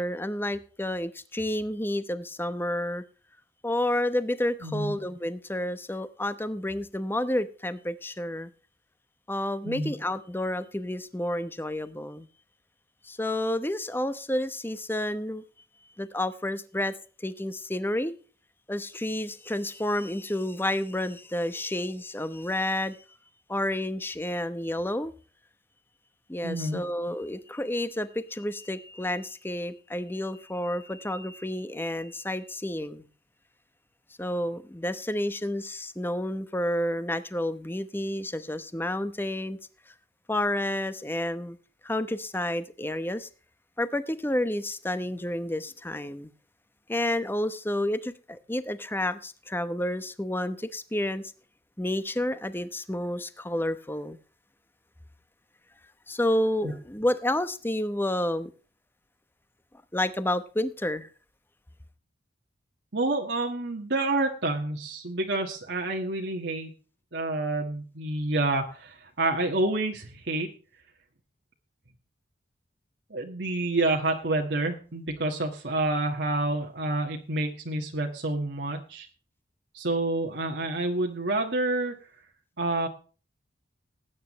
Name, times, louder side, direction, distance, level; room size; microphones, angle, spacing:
voice 1, 0.0-3.0 3.6-8.5 9.3-12.3 13.0-15.4 16.0-16.9 17.2-18.1 18.7-23.0 23.5-25.1 26.3-33.1 34.2-39.6 40.3-41.6 41.8-43.3 43.8-46.3 46.9-51.2 51.8-54.2 56.1-58.5 59.9-61.1, left 1 dB, 10° left, 0.9 m, -30 dB
voice 2, 4.6-4.9 9.6-9.9 26.4-26.8 56.6-56.7 62.9-66.7 67.1-70.5 73.1-79.1 79.7-81.9 82.6-82.9, right 2 dB, 65° right, 1.6 m, -28 dB
19.0 x 9.4 x 3.1 m
head